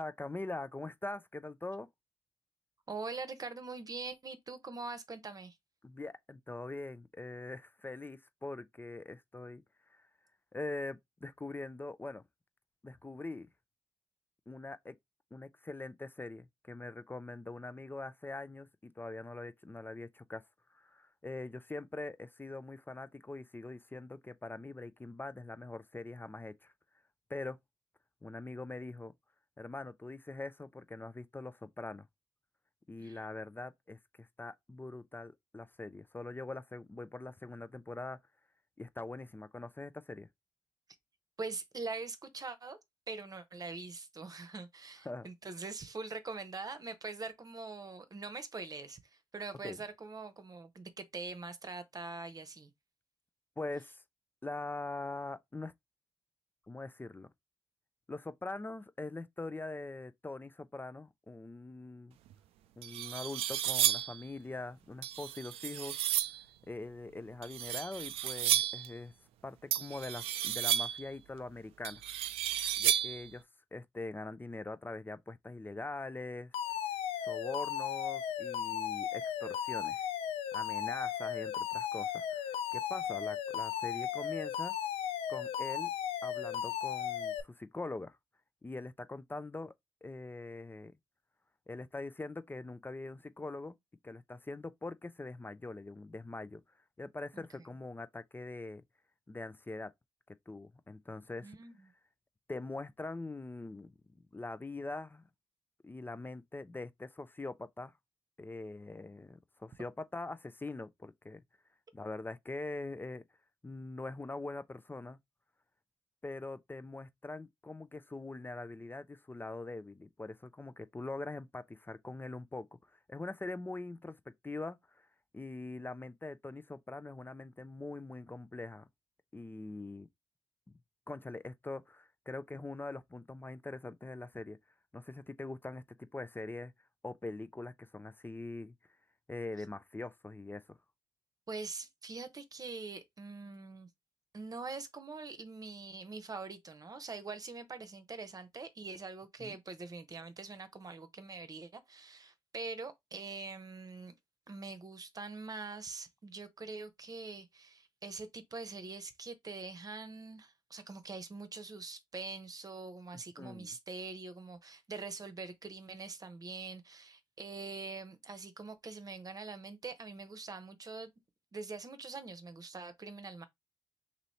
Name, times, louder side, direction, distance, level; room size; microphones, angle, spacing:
voice 1, 0.0-1.9 5.8-9.6 9.9-10.1 10.5-12.2 12.8-13.5 14.5-15.0 15.3-20.4 20.7-26.7 27.3-27.6 28.2-29.1 29.6-32.1 32.9-38.2 38.8-40.3 45.1-45.3 49.6-49.8 53.6-54.0 54.4-55.7 56.7-57.3 58.1-62.2 62.8-66.0 66.7-69.1 69.4-72.0 72.8-73.5 73.7-76.5 77.2-80.0 80.5-84.7 85.3-85.9 86.2-88.2 88.6-89.7 90.0-90.9 91.7-93.8 94.0-96.6 97.0-98.8 99.3-99.9 100.5-101.5 102.5-103.9 104.3-105.2 105.8-107.9 108.4-111.4 111.9-113.2 113.6-115.2 116.2-122.7 123.1-124.2 124.4-125.1 125.3-128.9 129.3-130.1 131.1-134.6 134.9-136.7 137.0-138.7 139.3-140.8 149.4-149.6 163.4-163.7, left 2 dB, 20° left, 0.5 m, -43 dB
voice 2, 2.9-5.6 33.0-33.2 41.4-42.8 43.1-52.7 97.3-97.4 101.4-101.9 141.5-143.9 144.3-154.2 154.5-171.1 171.5-173.4, right 3 dB, 40° right, 0.9 m, -44 dB
sound 1, 62.3-62.4 62.8-64.2 65.0-66.4 67.4-68.9 69.7-71.1 71.8-73.3, right 11 dB, 85° right, 0.4 m, -32 dB
Alarm, 76.5-87.4, left 10 dB, 85° left, 0.4 m, -36 dB
3.1 x 2.7 x 4.1 m
supercardioid pair, 50°, 10 cm